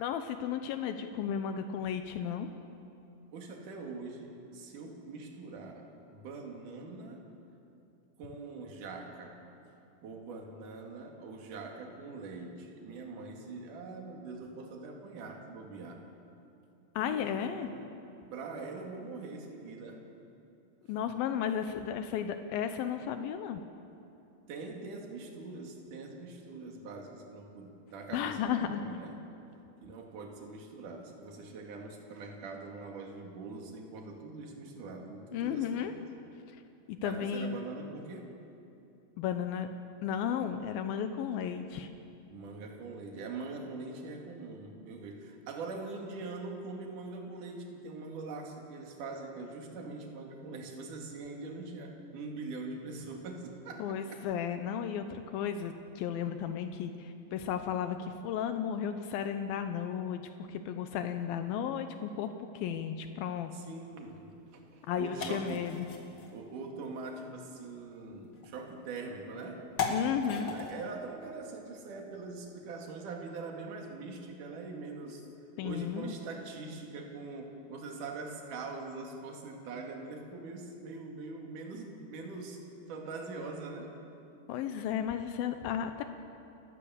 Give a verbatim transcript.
Nossa, e tu não tinha medo de comer manga com leite, não? Hoje, até hoje, se eu misturar banana com jaca, ou banana ou jaca com leite, minha mãe se. Ah, meu Deus, eu posso até apanhar se bobear. Ai, é? Pra ela, eu vou morrer em seguida. Nossa, mano, mas essa, essa, ida- essa eu não sabia, não. Tem, tem as misturas, tem as misturas básicas que não, pode- da cabeça da minha mãe, né? Que não pode ser misturado. Se você chegar no supermercado ou numa loja de bolos, você encontra tudo isso misturado, todas as frutas. Uhum. E Mas essa era também banana com o quê? banana. Não, era manga com leite. Manga com leite. A manga com leite é comum, eu vejo. Agora o indiano come manga com leite, que tem um mangolaço que eles fazem, que é justamente manga com leite. Se fosse assim, a Índia não tinha um bilhão de pessoas. Pois é, não, e outra coisa que eu lembro também que o pessoal falava que fulano morreu do sereno da noite, porque pegou o sereno da noite com o corpo quente, pronto. Sim. Aí eu tinha medo. Ou, ou tomar, tipo assim, choque térmico, né? Uhum. Era tão interessante isso aí, pelas explicações, a vida era bem mais mística, né? E menos. Hoje com Sim. estatística, com você sabe as causas, as porcentagens, a vida ficou meio, meio, meio menos, menos fantasiosa, né? Pois é, mas isso é, até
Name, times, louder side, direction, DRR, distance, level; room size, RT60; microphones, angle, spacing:
voice 1, 0.0-2.5 17.0-17.7 20.9-23.6 28.1-28.8 35.3-35.9 36.9-37.6 39.2-39.7 40.0-41.9 53.8-60.2 60.5-63.5 64.9-65.9 69.9-70.6 75.6-76.1 84.5-86.0, left 8 dB, 90° left, 8 dB, 2.0 m, -34 dB
voice 2, 3.3-7.3 8.2-9.4 10.0-16.0 17.0-17.9 18.3-20.1 24.5-29.1 29.8-35.9 37.0-38.3 42.3-54.0 63.5-65.8 66.3-69.7 70.2-75.2 75.6-82.6 82.9-84.0, right 3 dB, 50° right, 1 dB, 3.4 m, -43 dB
sound 1, 64.0-72.6, left 4 dB, 45° left, 1.7 m, -42 dB
29.0 x 15.0 x 7.1 m, 2.7 s
omnidirectional pair, 5.3 m